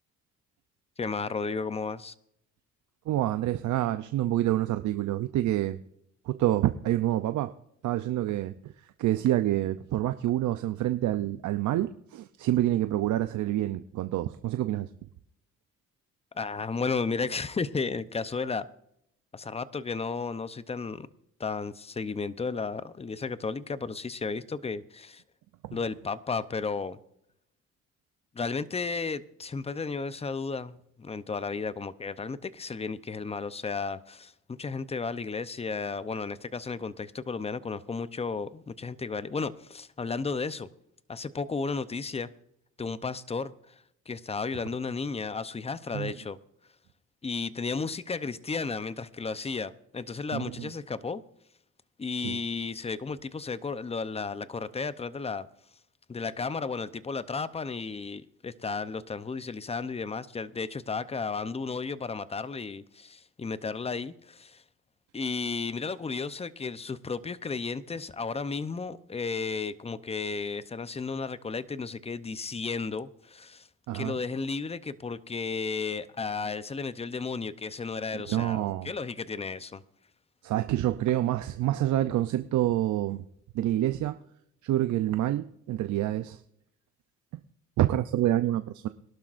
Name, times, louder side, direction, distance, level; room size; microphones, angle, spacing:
voice 1, 1.0-2.1 16.3-18.7 19.3-21.1 21.4-25.2 25.7-27.0 28.3-40.7 41.1-42.3 42.8-46.4 47.2-51.2 52.0-55.5 56.1-64.6 65.1-73.7 73.9-79.8, left 4 dB, 20° left, 0.7 m, -33 dB
voice 2, 3.1-5.8 6.3-7.5 7.8-8.7 9.0-14.9 45.9-46.1 50.3-50.7 52.2-52.4 73.9-74.2 78.3-78.9 80.4-83.3 83.5-84.2 84.6-86.4 87.8-88.9, right 14 dB, 75° right, 0.6 m, -27 dB
22.0 x 12.0 x 2.6 m
cardioid pair, 90°, 30 cm